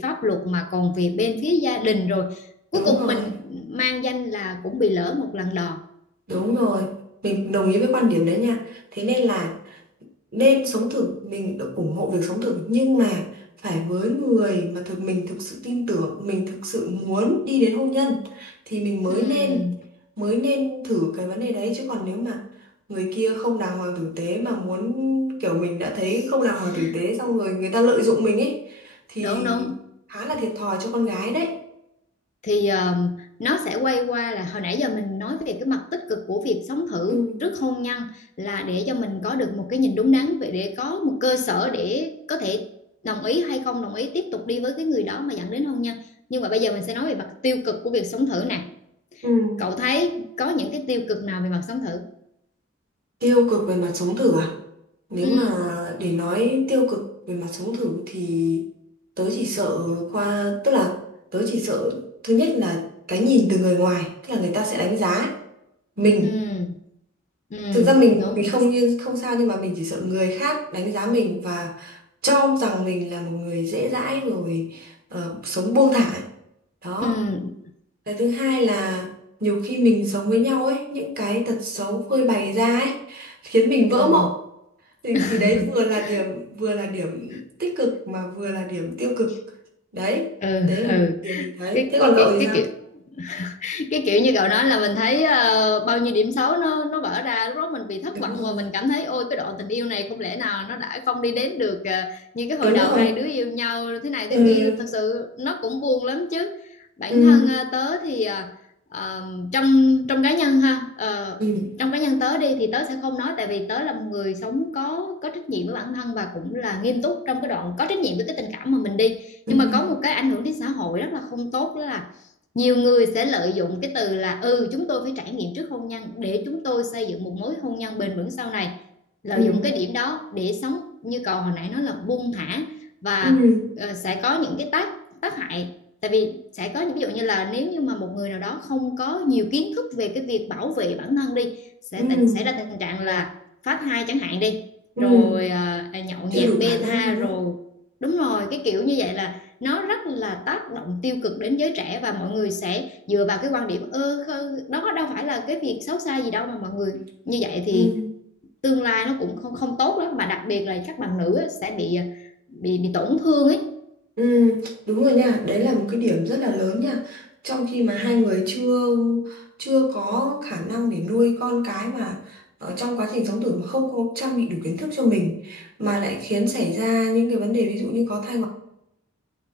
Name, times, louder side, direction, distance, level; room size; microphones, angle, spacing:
voice 1, 0.0-2.4 2.7-5.8 19.1-19.8 26.1-26.2 26.7-27.0 29.2-29.8 32.4-42.7 43.0-46.0 46.3-48.7 49.6-52.1 55.2-55.7 66.2-66.8 67.5-68.5 77.0-77.5 83.9-84.3 85.1-86.2 90.4-91.5 91.7-92.7 93.1-106.6 107.0-108.5 108.9-111.4 111.8-122.1 122.5-128.8 129.2-133.4 133.8-135.7 136.0-141.6 141.9-143.4 143.6-144.6 145.0-147.6 148.0-158.0 158.6-162.1 162.5-163.7, left 3 dB, 40° left, 0.5 m, -24 dB
voice 2, 2.7-3.3 6.3-6.9 7.2-9.8 10.3-13.3 13.6-19.6 20.2-22.4 22.9-29.7 30.1-31.5 37.1-37.4 49.2-49.6 53.2-54.5 55.1-58.7 59.2-61.0 61.3-65.3 66.0-66.3 67.7-76.2 76.8-77.1 78.1-79.1 79.4-84.3 85.0-89.4 89.9-90.3 90.7-92.6 98.1-98.6 102.6-103.1 104.3-104.8 107.1-107.5 111.4-111.7 119.5-119.9 129.3-129.6 133.2-133.6 142.0-142.4 145.0-145.4 146.3-147.3 157.7-158.1 164.2-178.5, left 1 dB, 50° right, 1.4 m, -22 dB
8.2 x 3.6 x 3.9 m
head